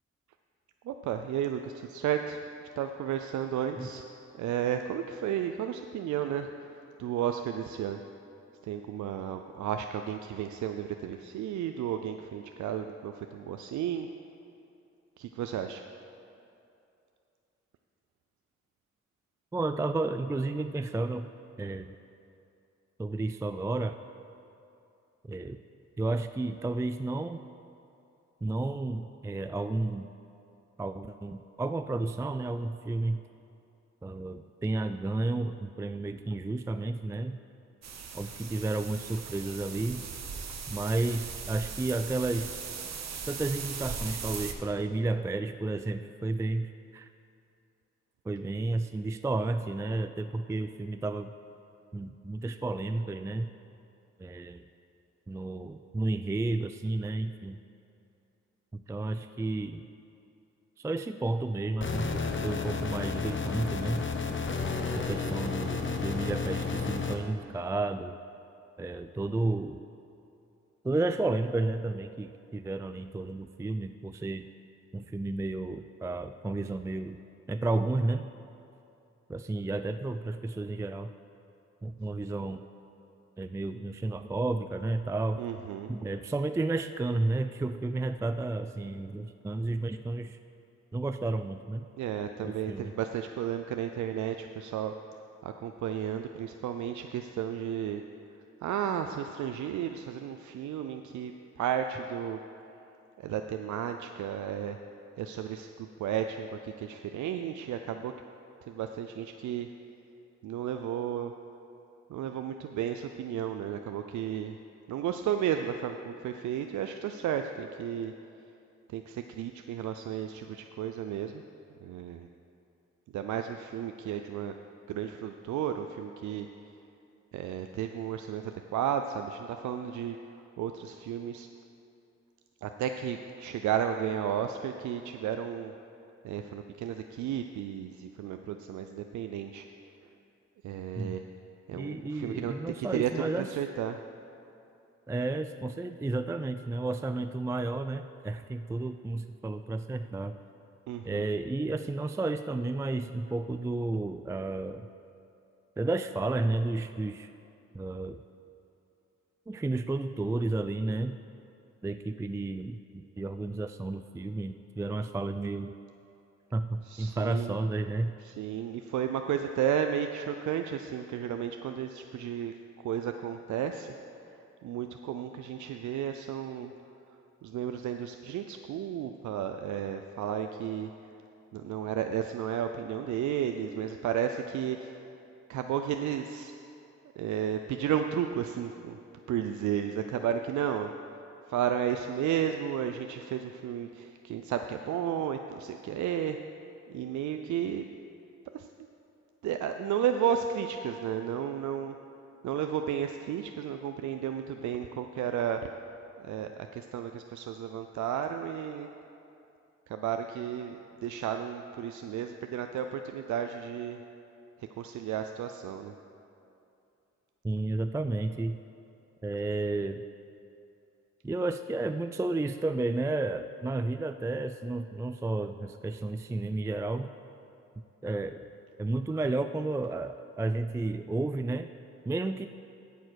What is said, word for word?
Opa, e aí, Lucas, tudo certo? A gente estava conversando antes. É, como que foi? Qual que é a sua opinião, né, do Oscar desse ano? Você tem alguma, acho que alguém que venceu não deveria ter vencido, ou alguém que foi indicado não foi tão bom assim? O que que você acha? Bom, eu estava inclusive pensando é, sobre isso agora. Eu acho que talvez não, não é, algum, algum, alguma produção, né, algum filme ah, tenha ganho um prêmio meio que injustamente, né? Óbvio que tiveram algumas surpresas ali, mas acho que aquelas tantas indicações, talvez para Emília Pérez, por exemplo, foi bem, foi bem assim destoante, né? Até porque o filme estava com muitas polêmicas, né? no, no enredo, assim, né? Enfim. Então acho que só esse ponto mesmo, assim, foi um pouco mais gritante, né? A questão do, do Emília Pérez ter sido tão indicado, é, todo, todas as polêmicas, né, também que, que tiveram ali em torno do filme, por ser um filme meio, ah, com visão meio, é para alguns, né? Assim, e até para as pessoas em geral, um- uma visão é, meio, meio xenofóbica, né, e tal. Uhum. É, principalmente os mexicanos, né? Que o filme retrata, assim, os mexicanos e os mexicanos não gostaram muito, né? É, Do também teve filme. bastante polêmica na internet, o pessoal acompanhando, principalmente a questão de, ah, são estrangeiros fazendo um filme em que parte do é da temática, é, é sobre esse grupo étnico aqui que é diferente, e acabou que teve bastante gente que não levou, não levou muito bem essa opinião, né? Acabou que não gostou mesmo da forma como foi feito, e eu acho que tá certo, tem que, tem que ser crítico em relação a esse tipo de coisa mesmo. É, ainda mais um filme que é de uma grande produtora, um filme que é, teve um orçamento adequado, sabe? A gente não tá falando de outros filmes até que chegaram a ganhar Oscar, que tiveram, é, foram pequenas equipes e foi uma produção mais independente. Sim. É, é E, um filme que, não, e, e não que só teria isso, tudo mas para as, acertar. é, com certeza, exatamente, né? O orçamento maior, né? É, tem tudo, como você falou, para acertar. Uhum, É, e assim, não só isso também, mas um pouco do, ah, é das falas, né? Dos, dos, ah, enfim, dos produtores ali, né? Da equipe de, de organização do filme. Tiveram umas falas meio sim, embaraçosas, né? sim. E foi uma coisa até meio que chocante, assim, porque geralmente quando esse tipo de coisa acontece, muito comum que a gente vê são os membros da indústria pedirem desculpa, é, falarem que n- não era, essa não é a opinião deles, mas parece que acabou que eles é, pediram um truco, assim, por dizer. Eles acabaram que não, falaram é isso mesmo, a gente fez um filme que a gente sabe que é bom, e não sei o que é, e meio que é, não levou as críticas, né? Não, não, não levou bem as críticas, não compreendeu muito bem qual que era é, a questão que as pessoas levantaram e acabaram que deixaram por isso mesmo, perderam até a oportunidade de reconciliar a situação, né? Sim, exatamente. É, e eu acho que é muito sobre isso também, né? Na vida até, assim, não, não só nessa questão de cinema em geral, é, é muito melhor quando a, a gente ouve, né? Mesmo que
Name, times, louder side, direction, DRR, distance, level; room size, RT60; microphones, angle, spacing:
voice 1, 0.8-2.4 2.8-8.0 8.6-14.1 15.2-15.8 85.4-85.9 92.0-98.0 98.6-102.4 103.2-104.8 105.2-108.1 108.6-109.7 110.4-111.3 112.1-114.6 114.9-118.1 118.9-121.4 121.8-122.3 123.1-124.5 124.9-126.5 127.3-130.2 130.6-131.5 132.6-135.7 136.2-139.7 140.6-141.2 141.7-144.0 150.9-151.3 166.8-167.6 168.2-172.5 172.8-173.9 174.3-174.4 174.6-176.7 177.4-181.1 181.5-185.0 185.5-186.5 187.2-189.0 189.3-191.2 191.5-196.4 196.9-197.9 198.5-198.7 199.4-201.9 202.4-205.7 206.2-208.9 209.9-214.0 214.6-215.9, right 9 dB, 80° right, 7 dB, 0.4 m, -33 dB
voice 2, 19.5-21.3 21.6-21.9 23.0-24.0 25.2-25.6 26.0-27.4 28.4-30.1 30.8-33.2 34.0-37.4 38.1-40.0 40.7-42.6 43.3-47.1 48.3-51.3 51.9-53.5 54.2-54.6 55.3-57.6 58.7-59.9 60.8-64.0 64.9-68.2 68.8-69.8 70.8-74.4 74.9-77.2 77.5-78.3 79.3-81.1 81.8-82.6 83.4-85.4 85.9-90.4 90.9-91.8 92.4-92.9 141.0-141.2 141.7-143.5 145.1-150.4 151.0-154.9 155.8-157.3 157.7-158.2 159.5-161.2 161.8-165.7 166.5-168.1 217.4-218.6 219.2-220.0 221.2-227.1 228.0-228.5 228.8-231.7 232.1-232.5, right 2 dB, 10° right, 10 dB, 0.3 m, -32 dB
sound 1, 37.8-44.5, right 6 dB, 60° right, 1.0 m, -39 dB
sound 2, 61.8-67.1, left 4 dB, 40° left, 1.0 m, -32 dB
8.7 x 7.1 x 6.3 m, 2.7 s
supercardioid pair, 50°, 29 cm